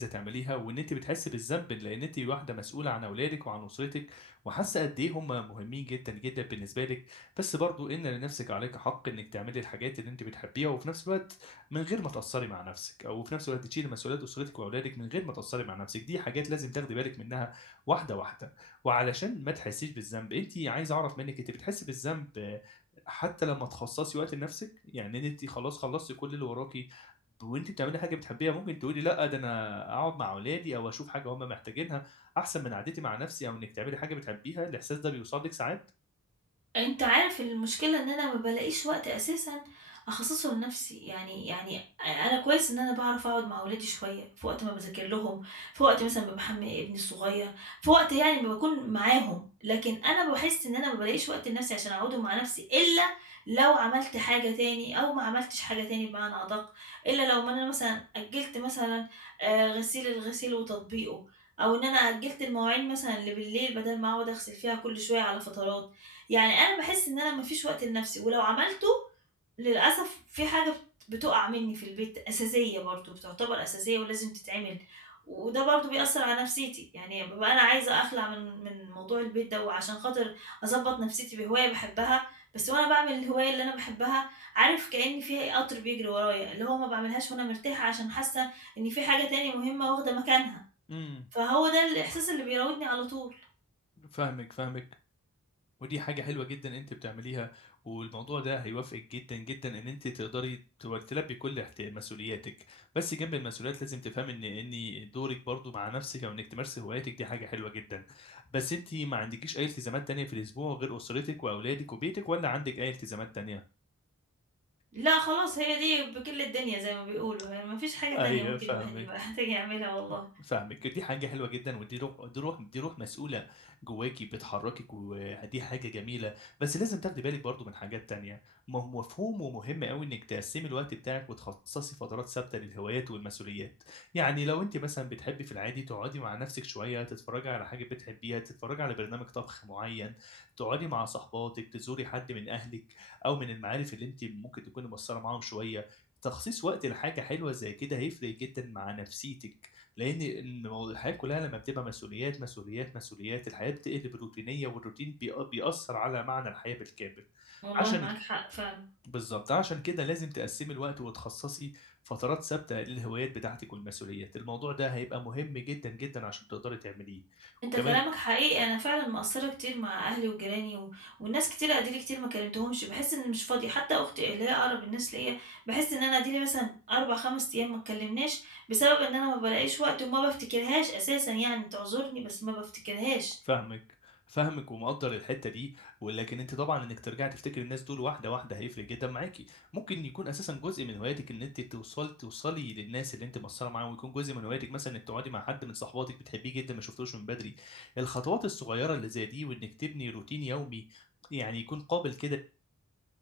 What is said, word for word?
تعمليها، وإن أنتِ بتحسّي بالذنب لإن أنتِ واحدة مسؤولة عن أولادِك وعن أسرتِك، وحاسة قد إيه هم مهمين جدًا، جدًا بالنسبة لِك، بس برضه إن لنفسِك عليكِ حق إنِّك تعملي الحاجات اللي أنتِ بتحبيها، وفي نفس الوقت من غير ما تقصّري مع نفسِك، أو في نفس الوقت تشيلي مسؤوليات أسرتِك وأولادِك من غير ما تقصّري مع نفسِك، دي حاجات لازم تاخدي بالِك منها واحدة، واحدة. وعلشان ما تحسّيش بالذنب، أنتِ عايز أعرف منِّك أنتِ بتحسّي بالذنب حتى لمّا تخصّصي وقت لنفسِك؟ يعني إن أنتِ خلاص خلّصتِ كل اللي وراكِ وأنتِ بتعملي حاجة بتحبيها، ممكن تقولي لأ، ده أنا أقعد مع ولادي أو أشوف حاجة هم محتاجينها أحسن من قعدتي مع نفسي، أو إنِّك تعملي حاجة بتحبيها، الإحساس ده بيوصل لِك ساعات؟ أنت عارف المشكلة إن أنا ما بالاقيش وقت أساسًا أخصّصه لنفسي، يعني يعني أنا كويس إن أنا باعرف أقعد مع ولادي شوية، في وقت ما باذاكر لهم، في وقت مثلًا ما باحمّي ابني الصغير، في وقت يعني ما باكون معاهم، لكن أنا باحس إن أنا ما بالاقيش وقت لنفسي عشان أقعده مع نفسي، إلا لو عملت حاجة تاني أو ما عملتش حاجة تاني بمعنى أدق، إلا لو ما أنا مثلًا أجّلت مثلًا آآ غسيل الغسيل وتطبيقه، أو إن أنا أجّلت المواعين مثلًا اللي بالليل بدل ما أقعد أغسل فيها كل شوية على فترات. يعني أنا باحس إن أنا ما فيش وقت لنفسي، ولو عملته للأسف في حاجة بت بتُقع منّي في البيت أساسية برضه، بتعتبر أساسية ولازم تتعمل، وده برضه بيأثّر على نفسيتي، يعني بابقى أنا عايزة أخلع من من موضوع البيت ده، وعشان خاطر أضبّط نفسيتي بهواية باحبها، بس وأنا باعمل الهواية اللي أنا باحبها عارف كإن في قطر بيجري ورايا، اللي هو ما باعملهاش وأنا مرتاحة عشان حاسة إن في حاجة تانية مهمة واخدة مكانها، إمم. فهو ده الإحساس اللي بيراودني على طول. فاهمِك، فاهمِك. ودي حاجة حلوة جدًا أنتِ بتعمليها، والموضوع ده هيوافقِك جدًا، جدًا إن أنتِ تقدري تو تلبّي كل احت مسؤولياتِك، بس جنب المسؤوليات لازم تفهمي إن إن دورِك برضه مع نفسِك أو إنِّك تمارسي هواياتِك دي حاجة حلوة جدًا. بس أنتِ ما عندكيش أي التزامات تانية في الأسبوع غير أسرتِك وأولادِك وبيتِك، والّا عندِك أي التزامات تانية؟ لأ خلاص هي دي بكِل الدنيا زي ما بيقولوا، يعني ما فيش حاجة تانية أيوه ممكن الواحد يبقى فاهمِك. محتاج يعملها والله. فاهمِك، دي حاجة حلوة جدًا، ودي روح دي روح دي روح مسؤولة جواكِ بتحركِك، ودي حاجة جميلة، بس لازم تاخدي بالِك برضه من حاجات تانية، ما هو مفهوم ومهم أوي إنِّك تقسّمي الوقت بتاعِك وتخصصي فترات ثابتة للهوايات والمسؤوليات، يعني لو أنتِ مثلًا بتحبي في العادي تقعدي مع نفسِك شوية، تتفرجي على حاجة بتحبيها، تتفرجي على برنامج طبخ معين، تقعدي مع صاحباتِك، تزوري حد من أهلِك أو من المعارف اللي أنتِ ممكن تكوني مقصّرة معاهم شوية، تخصيص وقت لحاجة حلوة زي كده هيفرق جدًا مع نفسيتِك. لإن المو الحياة كلّها لمّا بتبقى مسؤوليات، مسؤوليات، مسؤوليات، الحياة بتقلب روتينية، والروتين بيأ بيأثّر على معنى الحياة بالكامل. والله عشان معاك حق فعلًا. بالضبط، عشان كده لازم تقسّمي الوقت وتخصّصي فترات ثابتة للهوايات بتاعتِك والمسؤوليات، الموضوع ده هيبقى مهم جدًا، جدًا عشان تقدري تعمليه. أنت وكمان كلامك حقيقي، أنا فعلًا مقصّرة كتير مع أهلي وجيراني و والناس كتيرة أدِيلي كتير ما كلمتهمش، باحس إني مش فاضية، حتى أختي اللي هي أقرب الناس ليّا، باحس إن أنا أدِيلي مثلًا أربع، خمس أيام ما اتكلمناش، بسبب إن أنا ما بالاقيش وقت وما بافتكرهاش أساسًا يعني، تعذرني بس ما بافتكرهاش. فاهمِك، فاهمِك ومقدّر الحتّة دي، ولكن أنتِ طبعًا إنِّك ترجعي تفتكري الناس دول واحدة، واحدة هيفرق جدًا معاكِ. ممكن يكون أساسًا جزء من هواياتِك إن أنتِ توصل توصلي للناس اللي أنتِ مقصّرة معاهم، ويكون جزء من هواياتِك مثلًا إنِّك تقعدي مع حد من صاحباتِك بتحبيه جدًا ما شُفتوش من بدري. الخطوات الصغيّرة اللي زي دي، وإنِّك تبني روتين يومي يعني يكون قابل كده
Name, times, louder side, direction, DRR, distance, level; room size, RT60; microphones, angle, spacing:
voice 1, 0.0-22.8 23.1-24.7 24.9-27.1 27.4-35.8 90.9-91.3 94.0-94.8 95.8-113.6 118.1-119.1 120.4-158.1 159.0-168.0 183.5-201.0 201.3-202.4, left 3 dB, 25° left, 8 dB, 0.4 m, -36 dB
voice 2, 36.7-61.2 61.6-69.0 69.6-70.8 71.1-90.6 91.3-93.3 114.9-120.3 157.6-158.8 167.6-183.3, right 2 dB, 35° right, 0 dB, 1.1 m, -30 dB
4.4 x 2.6 x 2.7 m, 0.32 s
head